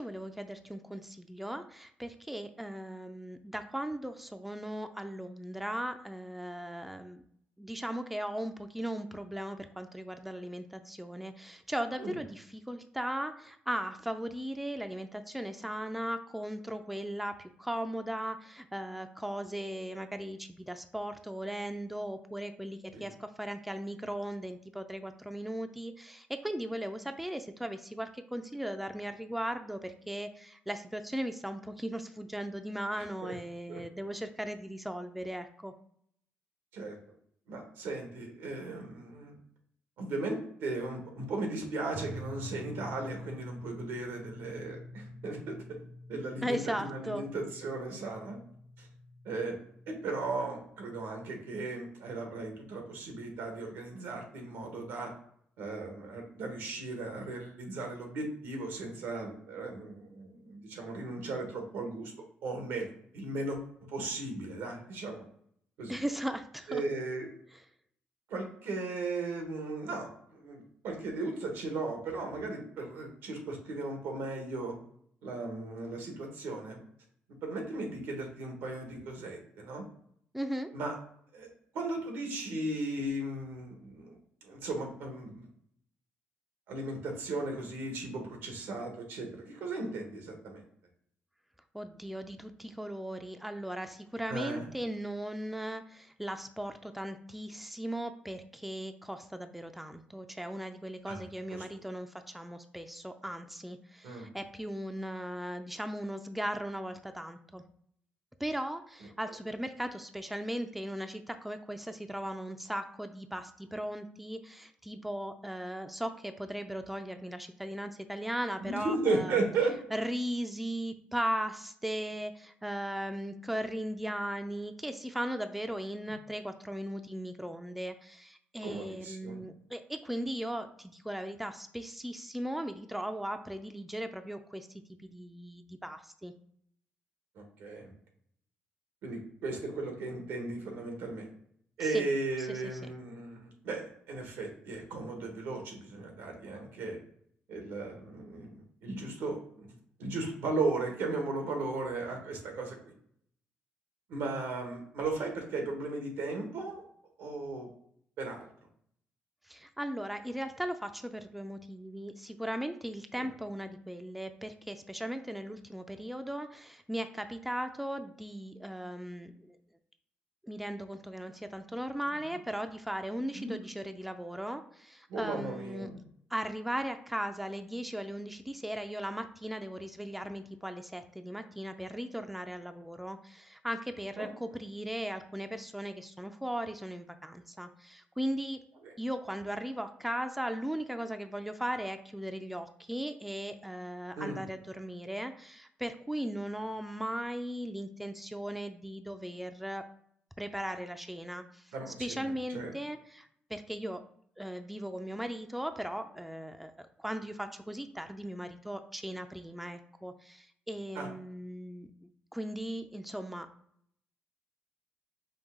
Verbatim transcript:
Volevo chiederti un consiglio perché, ehm, da quando sono a Londra, ehm, diciamo che ho un pochino un problema per quanto riguarda l'alimentazione. Cioè ho davvero Mh. difficoltà a favorire l'alimentazione sana contro quella più comoda, ehm, cose magari cibi da sport volendo, oppure quelli che Sì. riesco a fare anche al microonde in tipo tre, quattro minuti. E quindi volevo sapere se tu avessi qualche consiglio da darmi al riguardo, perché la situazione mi sta un pochino sfuggendo di mano e devo cercare di risolvere, ecco. Certo. Ma senti, ehm, ovviamente un po' un po' mi dispiace che non sei in Italia, quindi non puoi godere delle dell'alimenta di Esatto. un'alimentazione sana, ehm, e però credo anche che hai la avrai tutta la possibilità di organizzarti in modo da ehm, da riuscire a realizzare l'obiettivo senza, ehm, diciamo rinunciare troppo al gusto, o almeno il meno possibile dai, diciamo così. Esatto. Ehm, qualche mhmm, no, mhmm, qualche ideuzza ce l'ho, però magari per circoscrivere un po' meglio la mhmm, la situazione, permettimi di chiederti un paio di cosette, no, Mh-mh. ma, ehm, quando tu dici, mhmm, insomma, uhm, alimentazione così, cibo processato, eccetera, che cosa intendi esattamente? Oddio, di tutti i colori. Allora, Eh, sicuramente non l'asporto tantissimo perché costa davvero tanto, cioè è una di quelle cose ah, che io e mio giusto. marito non facciamo spesso, anzi Mh, è più un eh, diciamo uno sgarro una volta tanto. Però al okay. supermercato, specialmente in una città come questa, si trovano un sacco di pasti pronti, tipo, ehm, so che potrebbero togliermi la cittadinanza italiana, però, ehm, risi, paste, ehm, curry indiani, che si fanno davvero in tre, quattro minuti in microonde. Comodissimo. Ehm, e e quindi io, ti dico la verità, spessissimo mi ritrovo a prediligere proprio questi tipi di di pasti. Okay, okay. Quindi questo è quello che intendi fondamentalmente. Sì, sì, sì, sì. Ehm, beh, in effetti è comodo e veloce, bisogna dargli anche il mhmm, il giusto il giusto valore, chiamiamolo valore, a questa cosa qui. Ma ma lo fai perché hai problemi di tempo o per altro? Allora, in realtà lo faccio per due motivi. Sicuramente il Mh, tempo è una di quelle, perché specialmente nell'ultimo periodo mi è capitato di, ehm, mi rendo conto che non sia tanto normale, però di fare undici, dodici ore di lavoro, oh mamma mia. ehm, arrivare a casa alle dieci o alle undici di sera, io la mattina devo risvegliarmi tipo alle sette di mattina per ritornare al lavoro, anche per Okay, coprire alcune persone che sono fuori, sono in vacanza. Quindi sì, io quando arrivo a casa l'unica cosa che voglio fare è chiudere gli occhi e, ehm, mh, andare a dormire, per cui non ho mai l'intenzione di dover preparare la cena, la ma cena, certo. specialmente perché io, ehm, vivo con mio marito, però, ehm, quando io faccio così tardi mio marito cena prima, ecco. Ah, Ehm, quindi insomma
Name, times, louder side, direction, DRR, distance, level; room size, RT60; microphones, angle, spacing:
voice 1, 0.0-7.2 7.6-35.7 46.4-47.3 65.9-66.8 80.3-80.7 91.7-107.6 108.4-119.4 119.9-134.7 135.0-136.3 141.8-142.1 142.4-142.6 159.5-169.6 170.4-175.9 176.3-188.6 189.0-199.8 200.4-201.4 202.0-204.0 204.4-211.9 212.3-213.5, equal, 5° right, 7 dB, 0.4 m, -38 dB
voice 2, 33.0-33.3 33.7-33.8 36.7-37.0 37.5-39.3 40.0-45.8 46.1-48.4 48.8-48.9 49.2-49.6 49.9-55.1 55.6-62.1 62.4-63.6 63.9-65.2 65.8-66.0 66.7-67.3 68.3-74.7 75.2-76.8 77.4-79.8 80.7-80.9 81.3-85.5 86.7-90.6 94.3-94.7 101.1-101.2 101.5-101.6 104.0-104.3 118.6-119.8 128.6-129.5 137.3-137.9 139.0-141.3 141.8-147.0 147.5-149.7 150.0-152.9 154.1-156.8 157.2-157.7 158.2-158.5 163.2-163.3 173.3-173.5 175.1-176.1 184.2-184.3 188.8-188.9 194.1-194.4 201.7-202.7 210.9-211.1, right 3 dB, 90° right, 3 dB, 1.3 m, -36 dB
sound 1, 41.9-50.9, equal, 65° right, 0.9 m, -47 dB
5.4 x 2.5 x 3.7 m, 0.65 s
cardioid pair, 85°, 4 cm